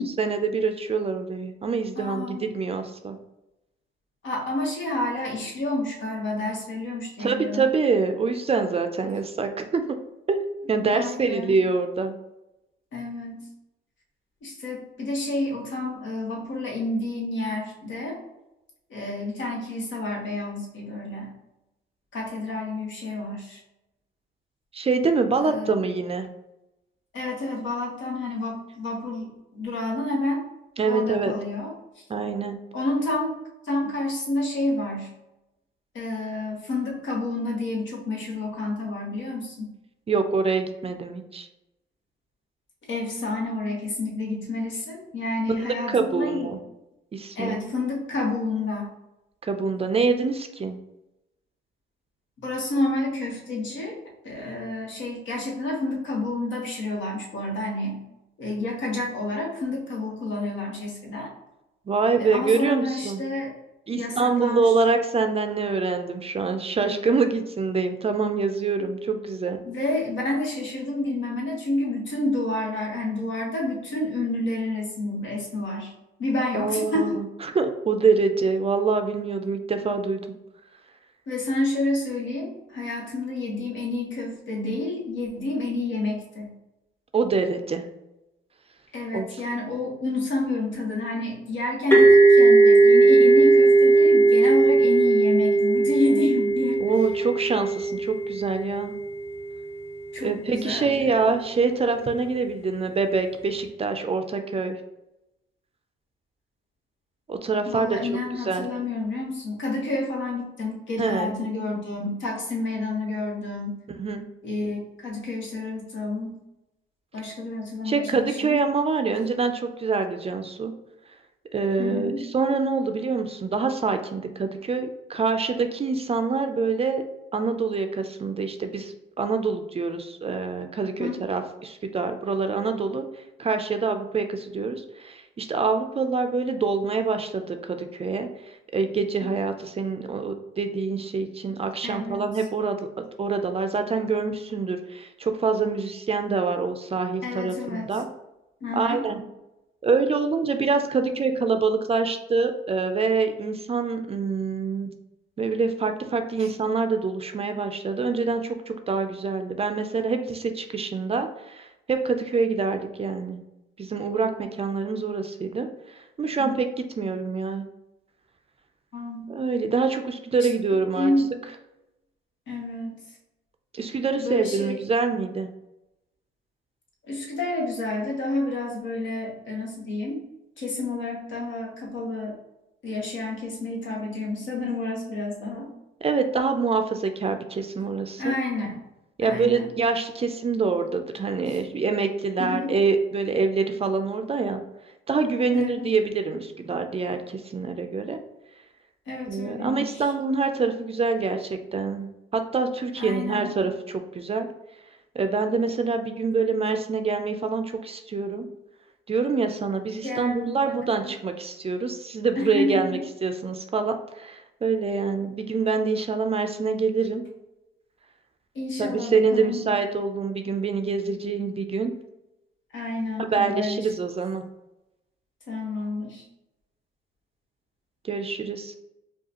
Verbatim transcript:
Senede bir açıyorlar orayı ama izdiham, Aa. gidilmiyor asla. A ama şey hâlâ işliyormuş galiba, ders veriliyormuş diye Tabii, biliyorum. tabii. O yüzden zaten yasak. Ya, ders Vay be! veriliyor orada. Evet. İşte bir de şey o tam, eee, vapurla indiğin yerde, eee, bir tane kilise var beyaz bir böyle. Katedral gibi bir şey var. Şeyde mi, Balat'ta mı Eee, yine? evet, evet, Balat'tan hani vap vapur durağının hemen Evet, orada evet. kalıyor. Aynen. Onun tam tam karşısında şey var, eee, Fındık Kabuğu'nda diye bir çok meşhur lokanta var biliyor musun? Yok, oraya gitmedim hiç. Efsane, oraya kesinlikle gitmelisin. Yani Fındık hayatımda kabuğu mu evet, ismi? Fındık Kabuğu'nda. Kabuğunda. Ne yediniz ki? Burası normalde köfteci. Ee, şey gerçekten de fındık kabuğunda pişiriyorlarmış bu arada. Hani e, yakacak olarak fındık kabuğu kullanıyorlarmış eskiden. Vay E, be, ama görüyor sonra musun? işte İstanbullu yasaklar olarak senden ne öğrendim şu an? Şaşkınlık içindeyim. Tamam, yazıyorum. Çok güzel. ve ben de şaşırdım bilmemene çünkü bütün duvarlar hani duvarda bütün ünlülerin resmi, resmi var. Bir ben Aa, yoktum. o derece. Vallahi bilmiyordum. İlk defa duydum. Ve sana şöyle söyleyeyim. Hayatımda yediğim en iyi köfte değil, yediğim en iyi yemekti. O derece. Evet Of. yani o unutamıyorum tadını. Hani yerken dedim ki yani en iyi, en iyi köfte değil genel olarak en iyi yemekti. Bütün yediğim diye. Oo, çok şanslısın. Çok güzel ya. E, Çok peki şey güzeldi. ya, şey taraflarına gidebildin mi? Bebek, Beşiktaş, Ortaköy. O taraflar da Vallahi çok inan güzel. hatırlamıyorum biliyor musun? Kadıköy'e falan gittim. Gece He. hayatını gördüm. Taksim Meydanı'nı gördüm. Hı hı. Ee, Kadıköy'e sarıldım. Başka bir hatırlamaya Şey, Kadıköy çalışayım. ama var ya, önceden çok güzeldi Cansu. Hı Ee, hı. sonra ne oldu biliyor musun? Daha sakindi Kadıköy. Karşıdaki insanlar böyle Anadolu yakasında, işte biz Anadolu diyoruz. Ee, Kadıköy Hı. taraf, Üsküdar, buraları Anadolu. Karşıya da Avrupa yakası diyoruz. İşte Avrupalılar böyle dolmaya başladı Kadıköy'e. Ee, gece hayatı senin o dediğin şey için akşam falan hep Evet. orada, oradalar. Zaten görmüşsündür. Çok fazla müzisyen de var o sahil Evet, evet. tarafında. Hı hı. Aynen. Öyle olunca biraz Kadıköy kalabalıklaştı e, ve insan hmm, böyle farklı farklı insanlar da doluşmaya başladı. Önceden çok çok daha güzeldi. Ben mesela hep lise çıkışında hep Kadıköy'e giderdik yani. Bizim uğrak mekanlarımız orasıydı. Ama şu an pek gitmiyorum ya. Hı. Öyle. Daha çok Üsküdar'a İşte gidiyorum dediğim artık. evet. Üsküdar'ı Böyle sevdin mi? şey Güzel miydi? Üsküdar da güzeldi. Daha biraz böyle e, nasıl diyeyim? Kesim olarak daha kapalı yaşayan kesime hitap ediyormuş. Sanırım orası biraz daha. Evet, daha muhafazakar bir kesim orası. Aynen. Ya böyle Aynen. yaşlı kesim de oradadır. Hani Hı emekliler, hı. ev, böyle evleri falan orada ya. Daha güvenilir Evet. diyebilirim Üsküdar diğer kesimlere göre. Evet Ee, Ama öyleymiş. İstanbul'un her tarafı güzel gerçekten. Hatta Türkiye'nin her Aynen. tarafı çok güzel. Ee, Ben de mesela bir gün böyle Mersin'e gelmeyi falan çok istiyorum. Diyorum ya sana, biz Gel İstanbullular buradan mutlaka. çıkmak istiyoruz. Siz de buraya gelmek istiyorsunuz falan. Öyle yani. Bir gün ben de inşallah Mersin'e gelirim. Tabii İnşallah senin de bakalım. müsait olduğun bir gün, beni gezeceğin bir gün Aynen haberleşiriz o haberleşiriz. zaman. Tamamdır. Görüşürüz.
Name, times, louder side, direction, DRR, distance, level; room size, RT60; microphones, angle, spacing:
voice 1, 0.0-3.2 7.2-9.8 10.3-10.4 10.7-12.1 24.7-26.3 30.8-31.3 32.1-32.6 40.1-41.5 45.5-45.7 45.9-46.6 47.1-47.6 49.4-50.8 61.9-63.2 63.9-69.6 76.5-80.3 87.1-87.9 89.1-89.3 96.8-98.9 100.2-104.8 107.3-108.0 108.5-108.7 111.0-111.3 114.0-114.2 117.9-120.7 121.5-127.0 127.3-148.1 148.7-149.2 149.8-154.9 155.4-163.4 163.8-166.7 167.0-167.7 169.3-171.1 173.7-175.5 186.0-188.4 189.2-194.6 195.1-198.2 199.3-203.7 204.1-204.5 205.1-208.5 209.1-217.2 218.8-221.9 223.3-224.4 228.0-228.7, right 4 dB, 30° right, 7 dB, 0.4 m, -25 dB
voice 2, 2.0-2.4 4.2-7.7 10.8-11.6 12.9-13.5 14.4-18.2 18.9-21.3 22.1-23.6 25.4-25.8 27.1-30.4 30.8-32.0 32.7-33.3 33.6-35.1 35.9-39.7 42.8-46.5 47.3-48.9 52.4-54.0 54.2-58.0 58.4-61.3 62.2-63.5 63.9-64.7 69.6-75.9 76.2-77.2 81.3-86.5 88.9-96.8 100.1-101.3 107.6-113.8 114.4-116.3 117.1-118.6 121.8-122.2 131.0-131.1 139.2-139.3 141.8-142.2 147.2-147.9 148.6-149.0 166.4-166.6 168.9-169.3 170.9-171.3 172.5-173.0 174.2-174.8 177.1-180.2 180.6-182.3 182.8-185.7 188.2-188.7 189.2-189.7 191.5-191.6 192.4-192.8 195.5-195.9 199.1-200.1 203.0-203.6 210.0-210.8 211.0-211.1 212.4-212.8 218.5-219.7 222.7-223.9 225.5-226.2, left 2 dB, 70° left, -1 dB, 1.3 m, -29 dB
sound 1, 91.9-99.4, right 3 dB, 10° left, 0.8 m, -17 dB
4.8 x 2.3 x 2.8 m, 0.92 s
cardioid pair, 90°, 20 cm